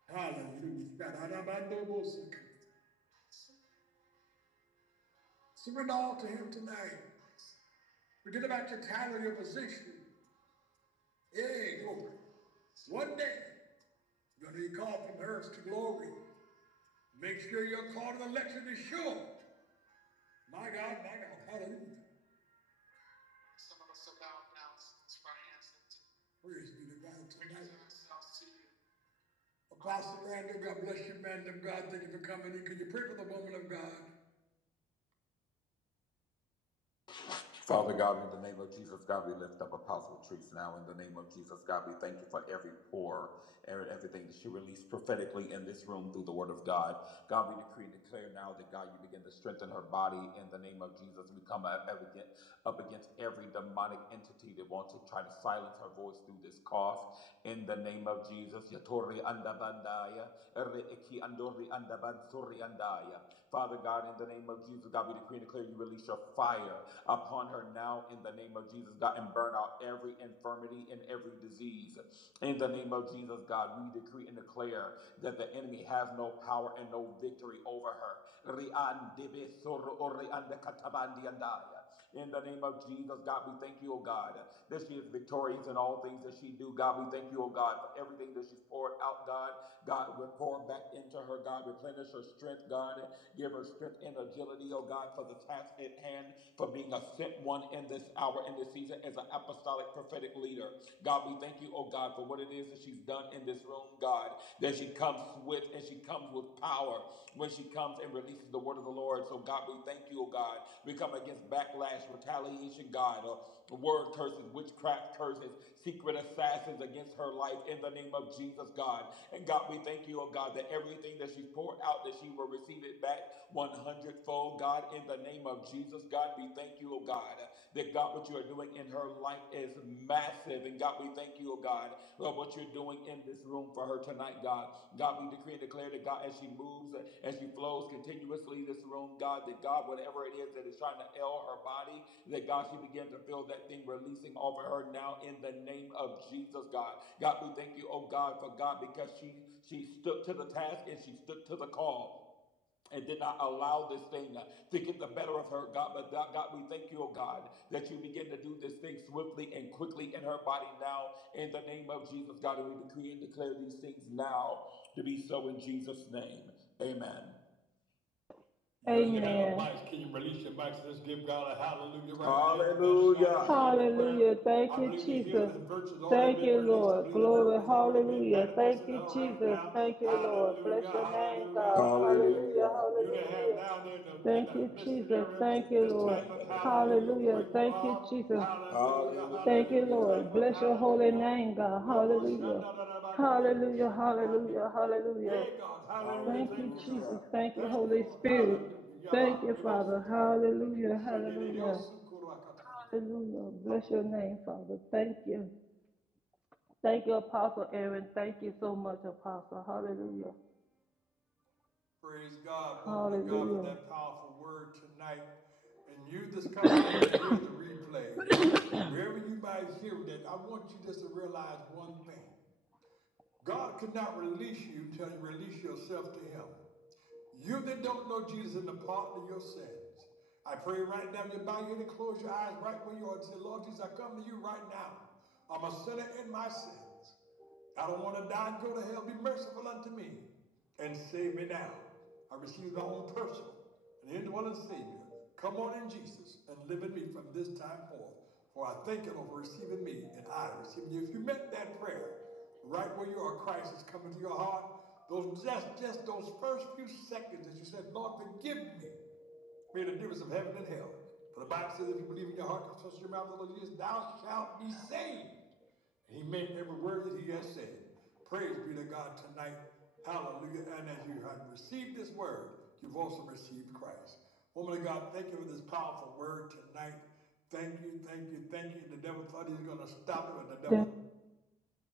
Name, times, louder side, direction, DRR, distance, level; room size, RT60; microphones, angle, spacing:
voice 1, 0.1-2.5 3.1-3.5 5.6-8.0 8.2-10.0 11.3-12.2 12.8-13.5 14.4-16.5 17.1-19.5 19.8-21.9 22.5-22.6 22.9-25.7 26.4-28.7 29.8-34.0 168.8-174.2 174.7-179.7 180.0-182.4 183.0-185.4 185.8-188.0 188.3-191.2 191.8-193.7 194.2-194.6 195.2-197.1 197.6-199.8 200.1-200.2 201.1-202.8 203.7-203.8 212.0-215.2 215.9-218.2 218.9-222.3 223.4-226.5 227.0-227.1 227.3-229.8 230.4-235.0 235.5-237.1 237.7-240.2 240.8-241.9 242.3-243.6 244.0-245.1 245.4-248.1 248.5-252.1 252.6-254.7 255.1-258.9 259.7-260.9 261.3-265.3 266.1-267.8 268.3-269.6 270.0-272.5 272.8-274.1 274.5-277.0 277.5-280.9, right 4 dB, 60° right, 2 dB, 2.6 m, -42 dB
voice 2, 37.1-43.3 43.6-63.2 63.5-81.8 82.1-84.4 84.7-113.4 113.7-152.1 152.9-166.5 166.8-167.3 172.2-173.6 181.7-182.8 185.6-187.3 188.7-190.2 196.0-197.3, left 5 dB, 35° left, 7 dB, 1.3 m, -39 dB
voice 3, 168.8-169.7 173.5-175.5 176.1-183.6 184.2-186.2 186.6-188.5 189.5-192.6 193.1-195.5 196.3-198.6 199.1-201.8 202.7-205.5 206.8-210.3 212.6-213.8 216.6-217.4 217.7-219.0 226.3-226.5 227.1-227.3 228.9-229.9 233.1-233.2 236.1-236.2 236.5-237.0 237.4-237.5 237.9-238.0 240.8-241.0 241.3-241.5 242.7-243.5 244.7-245.3 249.5-251.1 251.7-252.8 255.0-255.2 255.9-256.1 258.0-258.3 258.8-260.1 260.8-261.5 262.0-262.7 264.7-265.0 267.3-267.5 268.5-268.6 270.0-270.4 271.0-271.1 280.7-280.8, right 1 dB, 5° right, 10 dB, 0.3 m, -32 dB
16.0 x 5.6 x 9.7 m, 1.0 s
cardioid pair, 150°, 14 cm